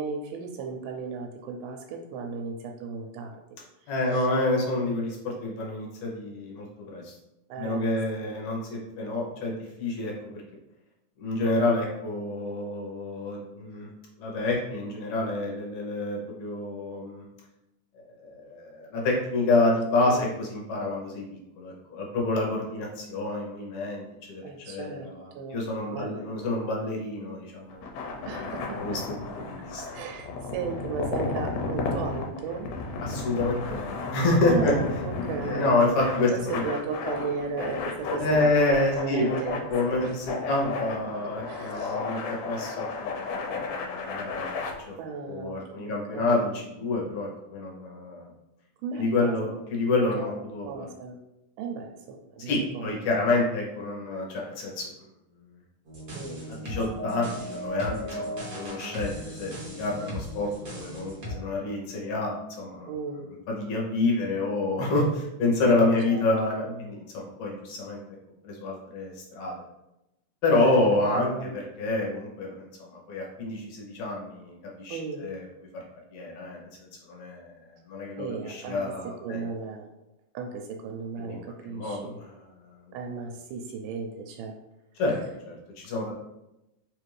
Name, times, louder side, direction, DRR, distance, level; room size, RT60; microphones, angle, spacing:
voice 1, 0.0-3.3 3.8-4.3 7.5-8.4 20.1-20.3 24.4-25.6 25.9-26.1 28.3-29.0 29.9-32.7 34.5-35.9 36.2-40.1 41.2-42.0 45.0-45.6 45.8-46.5 48.8-49.3 50.2-50.3 50.6-51.2 51.6-52.9 56.1-56.4 62.9-63.2 65.8-66.4 66.6-66.9 70.5-71.5 74.9-75.3 78.2-78.8 79.2-79.9 80.3-82.2 82.9-84.5, right 5 dB, 85° right, 3 dB, 2.1 m, -35 dB
voice 2, 3.9-7.2 7.6-10.4 11.2-13.9 14.2-17.2 17.9-24.0 24.3-27.9 28.8-29.8 33.0-34.7 35.5-36.6 38.2-39.4 39.7-44.6 44.9-45.0 45.2-48.3 49.0-50.9 52.5-54.9 56.6-62.9 63.5-68.0 68.4-69.6 70.4-75.5 76.1-76.7 77.1-77.5 77.9-79.5 81.2-81.4 81.7-82.4 82.6-82.8 85.0-85.2 85.4-86.1, left 2 dB, 70° left, -2 dB, 2.0 m, -28 dB
sound 1, 27.7-44.7, left 4 dB, 90° left, 2.1 m, -33 dB
sound 2, 55.9-61.3, equal, 70° right, 0.8 m, -36 dB
4.7 x 2.5 x 3.1 m, 0.92 s
omnidirectional pair, 3.6 m